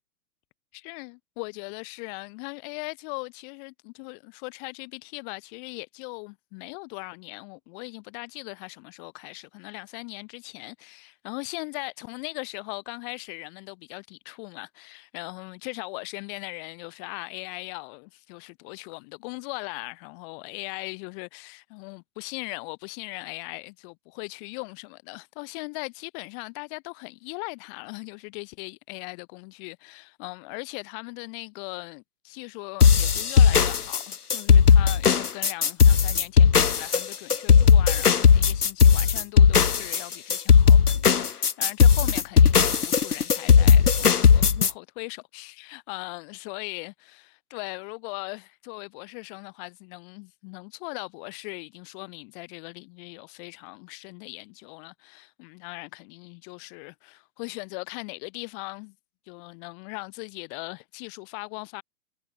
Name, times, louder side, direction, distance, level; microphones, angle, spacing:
voice 1, 0.8-58.9 59.3-61.8, left 37 dB, 35° left, 6.9 m, -39 dB
sound 1, 32.8-44.7, left 7 dB, 85° left, 1.0 m, -17 dB
figure-of-eight pair, 115°, 44 cm